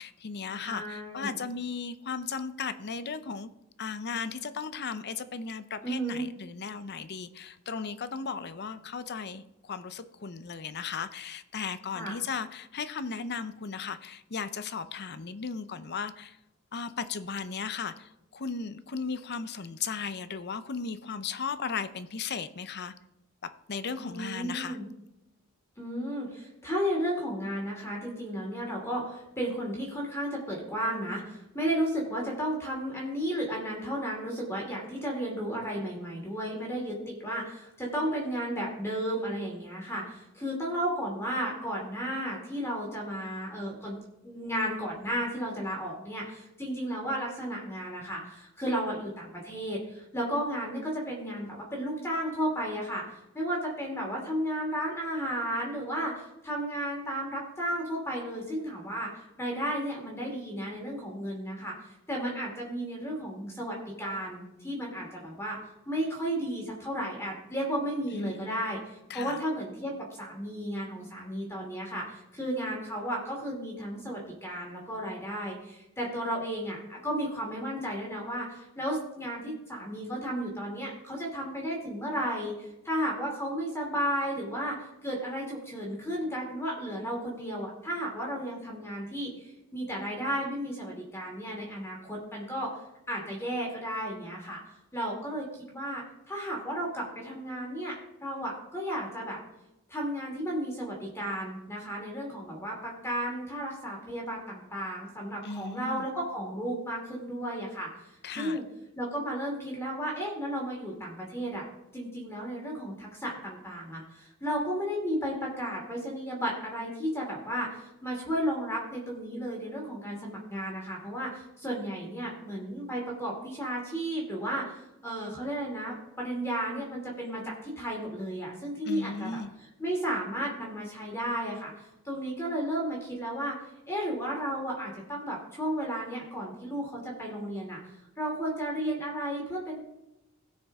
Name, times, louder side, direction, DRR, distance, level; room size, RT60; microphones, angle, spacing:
voice 1, 0.0-3.5 3.8-16.4 16.7-22.9 23.7-24.8 68.1-68.6 69.1-69.4 105.4-106.1 108.2-108.6 128.8-129.5, left 5 dB, 50° left, 13 dB, 0.7 m, -36 dB
voice 2, 0.6-1.3 5.8-6.3 11.9-12.2 24.0-24.8 25.8-44.0 44.2-53.0 53.3-61.7 62.1-65.6 65.9-82.5 82.8-92.7 93.1-94.6 94.9-99.4 99.9-107.9 108.3-108.6 109.0-111.6 111.9-129.4 129.8-133.5 133.9-137.8 138.2-139.8, equal, 10° left, -2 dB, 2.7 m, -33 dB
18.5 x 6.2 x 3.6 m, 0.92 s
head